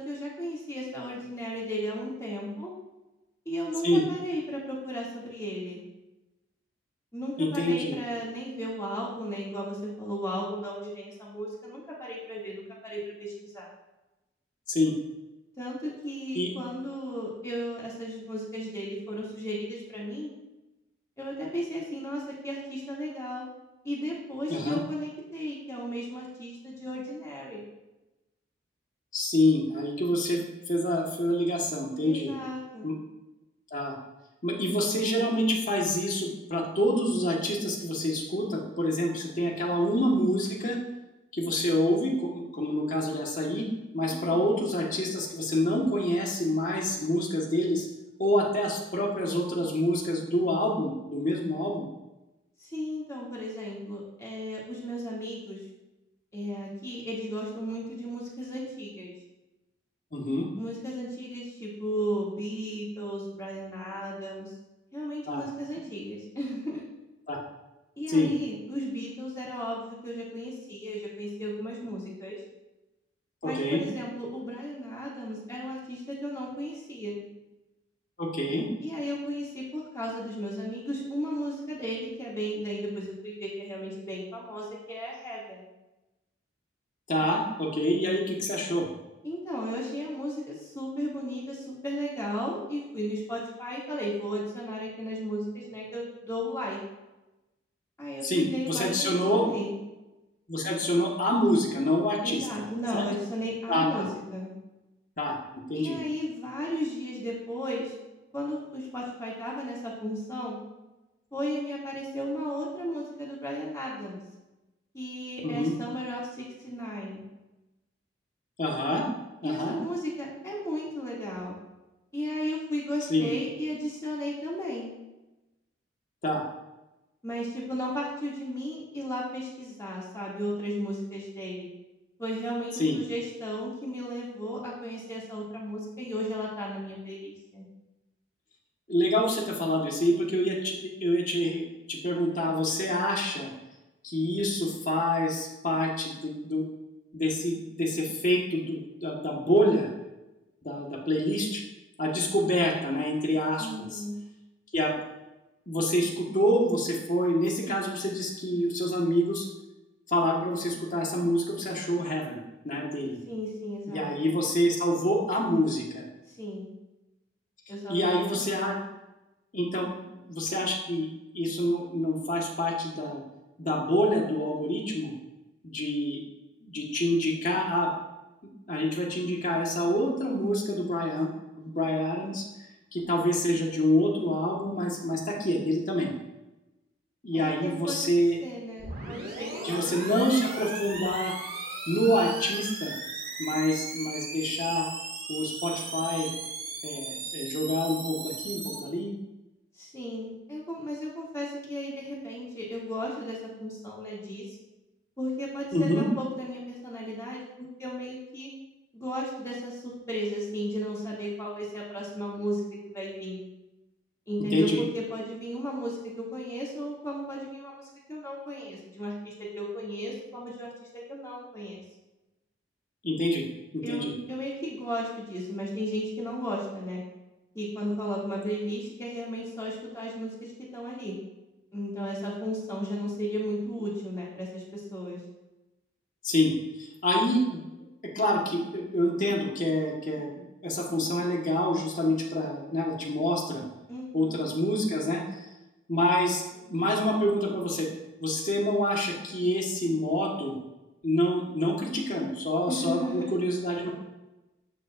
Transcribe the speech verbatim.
eu já conhecia Extraordinário dele há um tempo, e eu nunca Sim. parei pra procurar sobre ele. Nunca parei Entendi. pra nem ver o álbum, né, igual você falou, o álbum da onde vem essa música, nunca parei pra ver, nunca parei pra pesquisar. Sim. Tanto que E quando eu essas músicas dele foram sugeridas pra mim, eu até pensei assim: "Nossa, que artista legal". E depois que eu Aham. conectei, que é o mesmo artista de Ordinary. Sim, aí que você fez a fez a ligação, entendi. Exato. Hum, tá. Ma e você geralmente faz isso pra todos os artistas que você escuta? Por exemplo, você tem aquela uma música que você ouve, co como no caso de Açaí, mas pra outros artistas que você não conhece mais músicas deles, ou até as próprias outras músicas do álbum, do mesmo álbum? Sim, então, por exemplo, eh, os meus amigos, eh, aqui, eles gostam muito de músicas antigas. Uhum. Músicas antigas, tipo Beatles, Bryan Adams, realmente Tá. músicas antigas. Tá. E Sim. aí, os Beatles era óbvio que eu já conhecia, eu já conhecia algumas músicas. Mas, por Ok. exemplo, o Bryan Adams era um artista que eu não conhecia. Ok. E aí eu conheci, por causa dos meus amigos, uma música dele que é bem daí depois eu fui ver que é realmente bem famosa, que é Heaven. Tá, ok. E aí, que que você achou? Então, eu achei a música super bonita, super legal, e fui no Spotify e falei: "Vou adicionar aqui nas músicas, né, que eu dou o like". Aí eu fui, Sim, dei o você like e adicionou adicionei. você adicionou a música, não o artista, Exato. Não, eu certo? adicionei a Ah, tá. música. Tá, E entendi. aí, vários dias depois, quando o Spotify estava nessa função, foi e me apareceu uma outra música do Bryan Adams, que é Uhum. Summer of sixty nine. Aham, E essa aham. música é muito legal. E aí eu fui, Sim. gostei e adicionei também. Tá. Mas, tipo, não partiu de mim ir lá pesquisar, sabe, outras músicas dele. Foi realmente Sim. sugestão que me levou a conhecer essa outra música e hoje ela tá na minha playlist. Legal você ter falado isso aí, porque eu ia te eu ia te te perguntar, você acha que isso faz parte do do desse desse efeito do da da bolha da da playlist? A descoberta, né, entre aspas, Hum. que a você escutou, você foi nesse caso você disse que os seus amigos falaram pra você escutar essa música, você achou Heaven, né, dele. Sim, sim, E aí exato. você salvou a música. Sim. Eu E salvei a aí você música. a então, você acha que isso não não faz parte da da bolha do algoritmo? De de te indicar: "Ah, a gente vai te indicar essa outra música do Bryan Bryan Adams, que talvez seja de um outro álbum, mas mas tá aqui, é dele também". E aí É, pode você ser, né, pode ser. de você não se aprofundar no artista, mas mas deixar o Spotify, eh eh, jogar um pouco daqui, um pouco dali? Sim, eu con mas eu confesso que aí, de repente, eu gosto dessa função, né, disso, porque pode ser até um Uhum. pouco da minha personalidade, porque eu meio que gosto dessa surpresa, assim, de não saber qual vai ser a próxima música que vai vir, entendeu? Entendi. Porque pode vir uma música que eu conheço ou como pode vir uma música que eu não conheço, de um artista que eu conheço, como de um artista que eu não conheço. Entendi, Eu entendi. eu meio que gosto disso, mas tem gente que não gosta, né, que quando coloca uma playlist quer realmente só escutar as músicas que estão ali. Então essa função já não seria muito útil, né, pra essas pessoas. Sim. Aí, é claro que eu eu entendo que é que é essa função é legal justamente pra né, ela te mostra Uhum. outras músicas, né, mas mais uma pergunta pra você, você não acha que esse modo não não criticando, só só por curiosidade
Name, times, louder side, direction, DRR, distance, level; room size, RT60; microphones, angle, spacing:
voice 1, 0.0-2.7 3.5-5.8 7.1-13.7 15.6-20.3 21.2-23.4 23.8-27.6 32.0-32.9 44.1-44.5 52.6-55.6 56.3-59.1 60.6-64.5 64.9-66.8 68.0-72.4 73.4-77.2 78.8-85.7 89.2-96.8 98.0-99.7 102.2-104.5 105.7-107.9 108.3-110.6 111.3-114.2 114.9-117.2 119.4-121.6 122.1-124.9 127.2-131.7 132.2-137.6 153.6-154.2 163.3-164.1 166.3-166.7 167.7-168.9 187.3-188.1 188.4-189.9 190.2-190.8 199.8-204.6 205.2-208.5 208.9-212.6 212.9-213.4 214.3-221.8 223.8-227.0 227.5-231.1 231.7-235.2 243.9-244.4 252.7-253.3, equal, 15° left, -5 dB, 2.4 m, -35 dB
voice 2, 7.4-8.0 14.7-14.9 16.3-16.5 24.5-24.8 29.1-32.3 32.8-32.9 33.7-34.0 34.4-40.8 41.3-43.7 43.9-47.9 48.2-51.9 60.1-60.5 65.3-65.5 67.3-67.4 68.1-68.3 73.4-73.8 78.2-78.7 87.1-88.9 98.2-99.4 100.5-102.5 102.9-103.0 103.7-104.1 105.2-105.4 105.7-106.0 115.4-115.7 118.6-119.1 119.4-119.8 123.1-123.3 126.2-126.5 132.8-133.0 138.9-143.5 144.0-146.6 147.1-149.9 150.6-151.6 152.0-154.0 154.7-154.9 155.7-159.5 160.1-163.2 163.9-166.1 167.9-168.8 169.5-169.9 170.3-171.1 171.3-173.2 173.6-175.1 175.6-176.2 176.6-177.9 178.7-181.3 181.6-182.4 182.9-186.1 187.2-188.4 189.6-191.3 191.9-192.9 193.4-194.9 195.3-196.3 196.8-199.1 205.7-206.1 214.5-214.8 223.0-223.4 223.7-224.1 236.2-236.5 236.8-237.6 238.1-243.6 244.1-245.2 245.9-247.9 248.2-250.6 251.0-253.9, left 1 dB, 45° left, -1 dB, 1.5 m, -27 dB
sound 1, 188.8-198.8, right 3 dB, 55° right, 2.1 m, -37 dB
12.0 x 7.2 x 2.6 m, 0.99 s
head